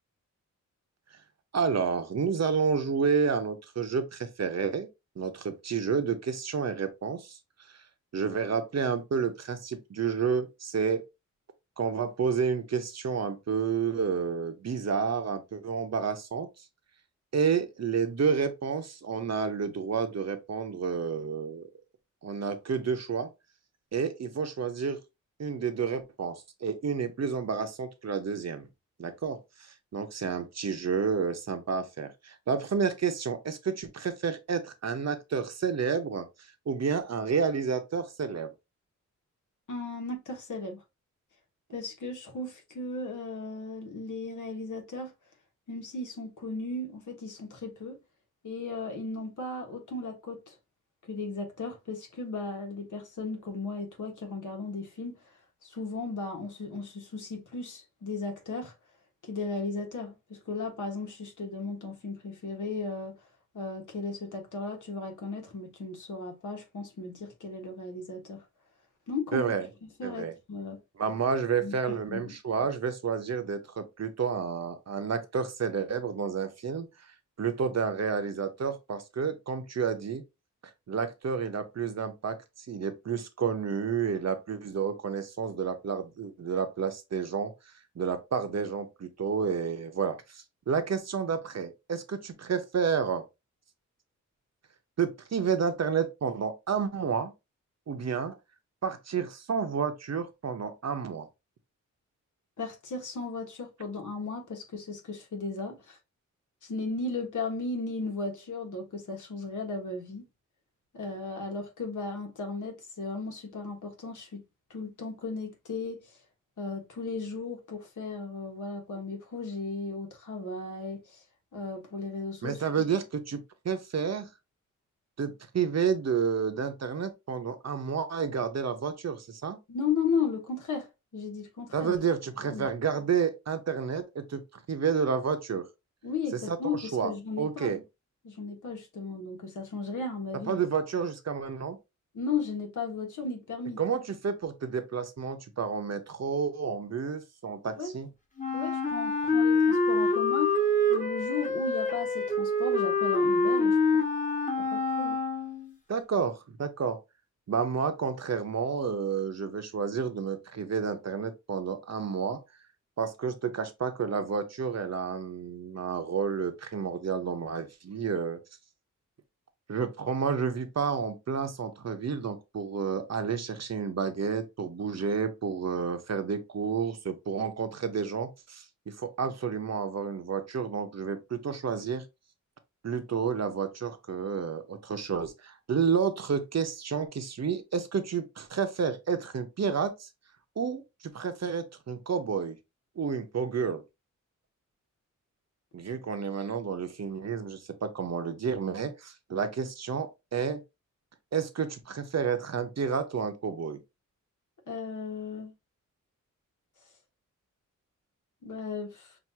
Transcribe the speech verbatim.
Alors, nous allons jouer à notre jeu préféré, notre petit jeu de questions et réponses. Je vais rappeler un peu le principe du jeu, c'est qu'on va poser une question un peu euh, bizarre, un peu embarrassante, et les deux réponses, on a le droit de répondre, euh, on n'a que deux choix, et il faut choisir une des deux réponses, et une est plus embarrassante que la deuxième. D'accord? Donc, c'est un petit jeu euh, sympa à faire. La première question, est-ce que tu préfères être un acteur célèbre ou bien un réalisateur célèbre? Un acteur célèbre. Parce que je trouve que euh, les réalisateurs, même s'ils sont connus, en fait, ils sont très peu et euh, ils n'ont pas autant la cote que les acteurs parce que bah, les personnes comme moi et toi qui regardons des films, souvent bah, on se, on se soucie plus des acteurs que des réalisateurs. Parce que là, par exemple, si je te demande ton film préféré, euh, euh, quel est cet acteur-là, tu vas reconnaître, mais tu ne sauras pas, je pense, me dire quel est le réalisateur. Donc, C'est en fait, je vrai, c'est préfère être... vrai. euh, Bah, moi, je vais faire le même choix. Je vais choisir d'être plutôt un, un acteur célèbre dans un film, plutôt d'un réalisateur, parce que, comme tu as dit, l'acteur, il a plus d'impact, il est plus connu, il a plus de reconnaissance de la, pla- de la place des gens, de la part des gens plutôt, et voilà. La question d'après, est-ce que tu préfères te priver d'Internet pendant un mois ou bien partir sans voiture pendant un mois? Partir sans voiture pendant un mois parce que c'est ce que je fais déjà. Je n'ai ni le permis ni une voiture, donc ça change rien à ma vie. Euh, alors que bah, Internet, c'est vraiment super important. Je suis tout le temps connectée, euh, tous les jours pour faire euh, voilà, quoi, mes projets au travail, euh, pour les réseaux Mais ça sociaux. veut dire que tu préfères te priver de d'Internet pendant un mois et garder la voiture, c'est ça? Non, non, non, le contraire. J'ai dit le Ça contraire. veut dire que tu préfères garder Internet et te priver de la voiture. Oui, C'est ça ton exactement, parce que choix. j'en ai Ok. pas. J'en ai pas justement, donc ça change rien à ma T'as pas de vie. voiture jusqu'à maintenant? Non, je n'ai pas de voiture ni de Et permis. comment tu fais pour tes déplacements? Tu pars en métro, en bus, en Ouais, taxi? ouais, je prends, prends les transports en commun et le jour où il n'y a pas assez de transport, j'appelle un Uber et je prends. Il n'y a pas de problème. D'accord, d'accord. Bah moi, contrairement, euh, je vais choisir de me priver d'Internet pendant un mois parce que je te cache pas que la voiture, elle a un, un rôle primordial dans ma vie. euh, Je prends, moi, je vis pas en plein centre-ville, donc pour euh, aller chercher une baguette, pour bouger, pour euh, faire des courses, pour rencontrer des gens, il faut absolument avoir une voiture. Donc, je vais plutôt choisir plutôt la voiture que euh, autre chose. L'autre question qui suit, est-ce que tu préfères être une pirate ou tu préfères être un cowboy ou une cowgirl? Vu qu'on est maintenant dans le féminisme, je ne sais pas comment le dire, mais la question est, est-ce que tu préfères être un pirate ou un cowboy? Euh, bah, pff,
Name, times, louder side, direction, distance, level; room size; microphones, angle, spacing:
voice 1, 1.5-4.9 5.2-7.4 8.1-11.0 11.8-16.5 17.3-21.7 22.2-23.3 23.9-25.0 25.4-28.7 29.0-36.3 36.7-38.5 69.3-69.7 70.0-70.3 71.0-76.9 77.4-80.2 80.9-82.4 82.7-87.5 88.0-93.2 95.0-97.3 97.9-98.4 98.8-101.3 122.4-124.3 125.2-129.6 131.7-134.4 134.7-135.7 136.3-136.6 136.9-137.1 137.4-137.8 140.5-141.8 143.8-148.1 155.9-157.0 157.5-162.4 163.0-168.4 169.7-182.0 182.8-190.1 190.6-192.6 193.0-193.8 195.7-200.6 201.3-203.8, right 6 dB, 60° right, 0.9 m, -30 dB
voice 2, 39.7-40.8 41.7-45.1 45.7-48.0 48.4-50.5 51.0-55.2 55.6-58.7 59.2-63.2 63.5-68.4 69.1-69.5 69.8-70.8 71.6-72.3 102.6-106.0 106.6-110.2 110.9-114.4 114.7-116.2 116.6-121.2 121.5-122.6 129.7-132.0 132.5-132.7 136.0-137.7 138.2-140.6 142.1-143.8 147.8-147.9 148.5-150.6 150.9-154.0 154.6-155.2 204.7-205.5 208.4-209.2, left 4 dB, 85° left, 1.5 m, -35 dB
Wind instrument woodwind instrument, 148.4-155.7, left 2 dB, 25° left, 1.3 m, -26 dB
6.0 x 2.6 x 2.7 m
wide cardioid pair, 105°, 30 cm